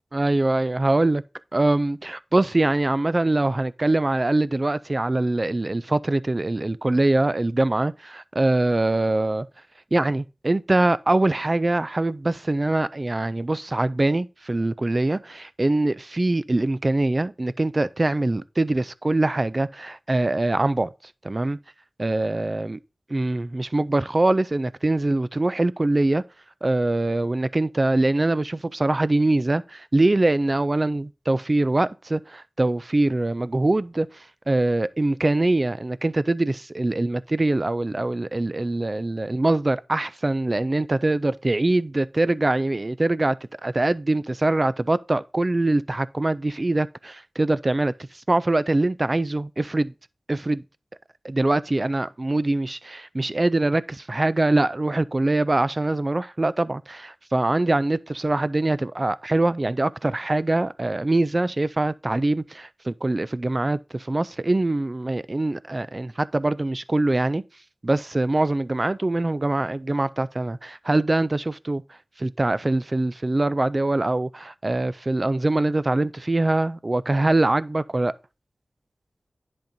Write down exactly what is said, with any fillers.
ايوه ايوه هقول لك. بص يعني عامه لو هنتكلم على الاقل دلوقتي على ال- ال- الفتره ال- ال- الكليه الجامعه. أه يعني انت اول حاجه حابب بس ان انا يعني بص عجباني في الكليه ان في الامكانيه انك انت تعمل تدرس كل حاجه أه آه، عن بعد. تمام. أه م- مش مجبر خالص انك تنزل وتروح الكليه. أه وانك انت لان انا بشوفه بصراحه دي ميزه. ليه؟ لأن أولا توفير وقت، توفير مجهود، آه، إمكانية إنك أنت تدرس ال- الماتيريال أو ال أو ال ال ال ال- المصدر أحسن، لأن أنت تقدر تعيد ترجع ي- ترجع تت- تقدم تسرع تبطأ، كل التحكمات دي في إيدك. تقدر تعملها تسمعه في الوقت اللي أنت عايزه. افرض افرض دلوقتي انا مودي مش مش قادر اركز في حاجه، لا روح الكليه بقى عشان لازم اروح، لا طبعا. فعندي على النت بصراحه الدنيا هتبقى حلوه. يعني دي اكتر حاجه آه، ميزه شايفها التعليم في الكل في الجامعات في مصر. ان ما- ان آه، ان حتى برضو مش كله يعني، بس معظم الجامعات ومنهم جامعه الجامعه بتاعتي انا. هل ده انت شفته في التع... في ال... في, ال... في الاربع دول او آه، في الانظمه اللي انت اتعلمت فيها، وهل عجبك ولا؟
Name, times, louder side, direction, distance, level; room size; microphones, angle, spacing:
voice 1, 0.1-1.2 1.5-9.5 9.9-20.9 21.2-21.6 22.0-22.8 23.1-26.2 26.6-43.4 43.6-49.9 50.3-50.6 51.2-67.4 67.8-71.8 72.2-78.1, right 2 dB, 40° right, 0.3 m, -23 dB
10.5 x 5.1 x 2.7 m
wide cardioid pair, 60°, 0 cm